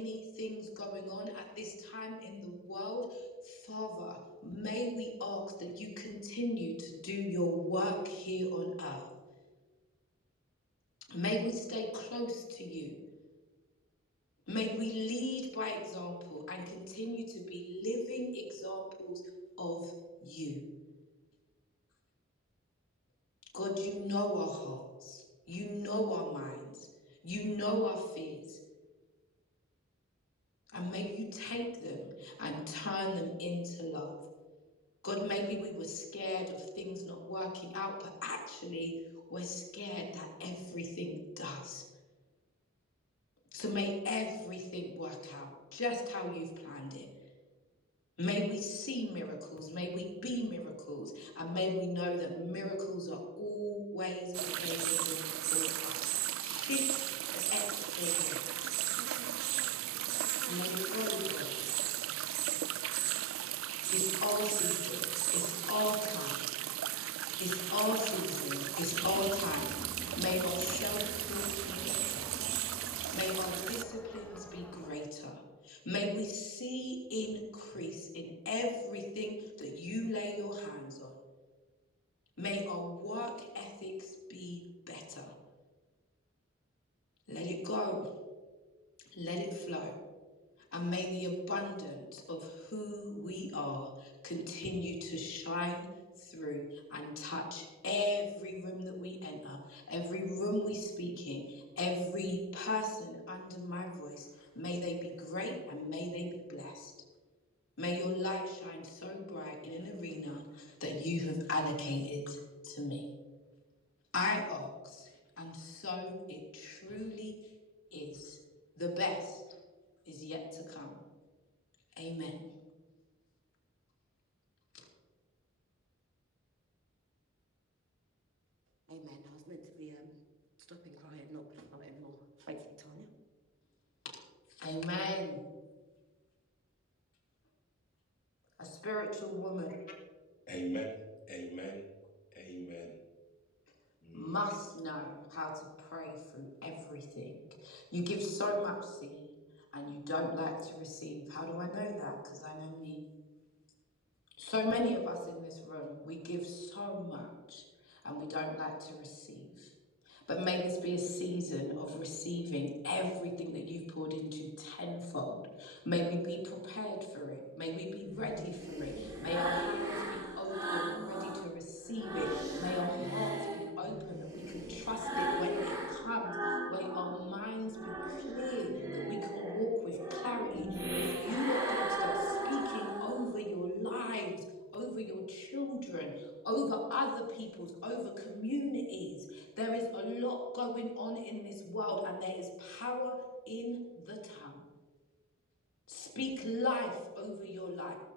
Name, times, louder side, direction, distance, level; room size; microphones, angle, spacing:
voice 1, 0.0-9.0 11.1-13.0 14.5-19.2 19.6-19.9 20.2-20.6 23.5-26.9 27.2-28.6 30.7-34.1 35.0-38.9 39.3-41.8 43.5-47.1 48.2-56.8 57.3-58.7 60.5-61.7 63.9-65.0 65.3-66.4 67.4-72.3 73.1-81.1 82.4-84.6 84.9-85.3 87.3-88.1 89.1-89.9 90.7-95.9 96.2-106.9 107.8-113.0 114.1-117.3 117.9-118.4 118.8-119.4 120.1-121.0 122.0-122.3 124.7-124.8 134.6-135.4 138.6-139.7 144.1-149.3 149.7-153.0 154.4-159.7 160.1-184.4 184.7-193.1 193.5-194.5 195.9-197.9, left 1 dB, 85° left, 3.2 m, -38 dB
sound 1, 54.3-73.8, right 15 dB, 90° right, 0.3 m, -35 dB
Crowd, 68.8-75.1, equal, 10° left, 0.9 m, -48 dB
voice 2, 128.9-130.2 130.7-133.1, right 2 dB, 70° right, 1.6 m, -51 dB
voice 3, 140.5-141.9 142.3-143.0 144.0-144.4, right 1 dB, 45° left, 2.5 m, -42 dB
sound 2, 168.0-171.5 171.8-177.2 177.6-183.5, right 1 dB, 20° right, 2.5 m, -38 dB
18.5 x 14.0 x 2.8 m
head